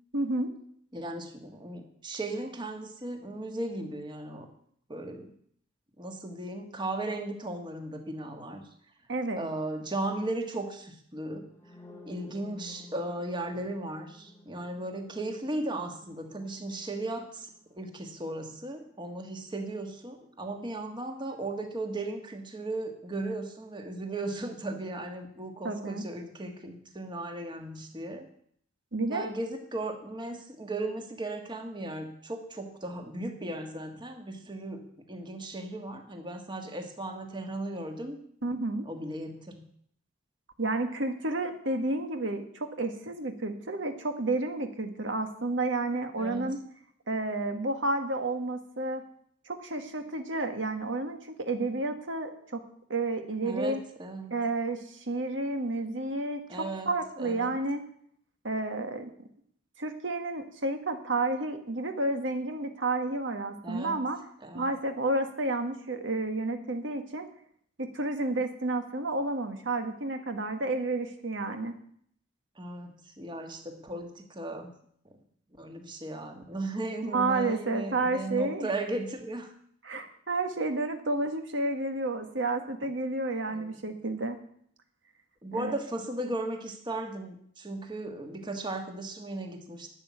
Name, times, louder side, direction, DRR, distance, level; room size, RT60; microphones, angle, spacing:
voice 1, 0.1-0.5 9.1-9.5 25.6-26.0 28.9-29.3 38.4-38.9 40.6-46.6 47.1-49.0 49.5-52.6 52.9-53.8 54.3-57.8 58.4-59.1 59.8-64.2 64.5-67.3 67.8-71.8 77.0-78.7 79.8-84.4 85.5-85.7, right 2 dB, 75° right, 6 dB, 1.5 m, -31 dB
voice 2, 0.9-4.5 4.9-5.3 6.0-8.6 9.4-11.5 12.1-17.5 17.7-28.3 29.1-38.2 38.8-39.6 46.2-46.5 53.4-54.3 56.5-57.5 63.6-64.0 64.4-64.7 72.6-74.7 75.6-79.5 83.5-83.7 85.4-89.9, right 2 dB, 25° right, 4 dB, 1.6 m, -36 dB
sound 1, 11.5-19.4, left 1 dB, 15° left, 1.1 m, -53 dB
12.0 x 7.1 x 9.7 m, 0.65 s
head